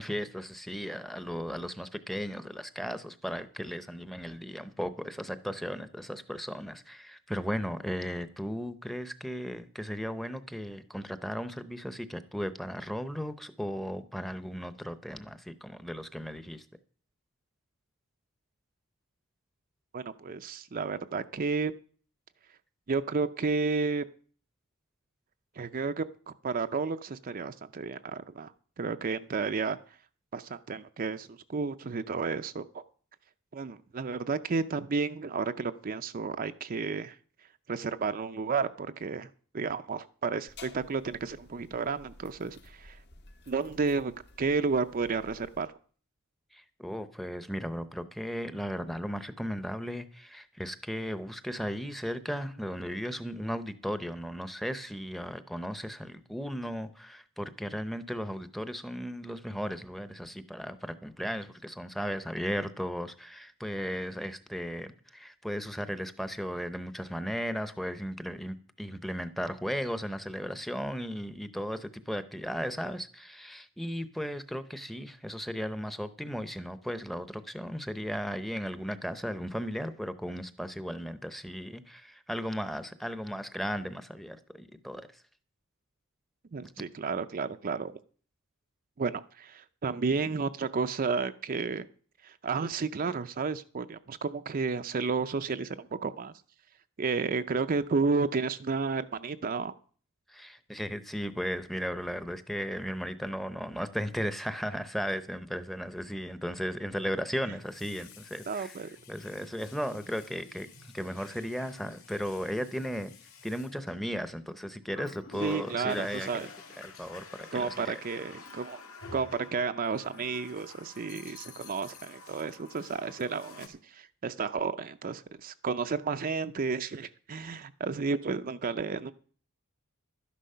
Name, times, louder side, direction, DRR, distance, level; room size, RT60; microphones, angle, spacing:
voice 1, 0.0-16.6 46.5-85.2 100.3-108.8 109.1-113.1 113.4-116.3 116.8-118.0, equal, ahead, 11 dB, 0.7 m, -36 dB
voice 2, 19.9-21.7 22.9-24.0 25.6-26.0 26.4-28.5 28.8-29.8 30.3-32.8 33.5-37.2 37.7-39.3 39.5-43.0 43.5-44.1 44.4-45.7 86.5-87.9 89.0-91.9 92.2-96.3 97.0-99.7 108.5-108.9 115.4-116.5 117.5-118.8 119.1-129.1, right 4 dB, 40° right, 10 dB, 0.5 m, -32 dB
sound 1, 40.5-45.7, left 3 dB, 50° left, 1.2 m, -54 dB
Water tap faucet, 104.1-104.2 107.5-114.4 114.9-123.7, left 3 dB, 70° left, 2.1 m, -50 dB
cat pouring food into a bowl, 120.9-122.8 123.1-123.4, left 9 dB, 35° left, 0.9 m, -53 dB
12.0 x 10.0 x 5.6 m, 0.44 s
head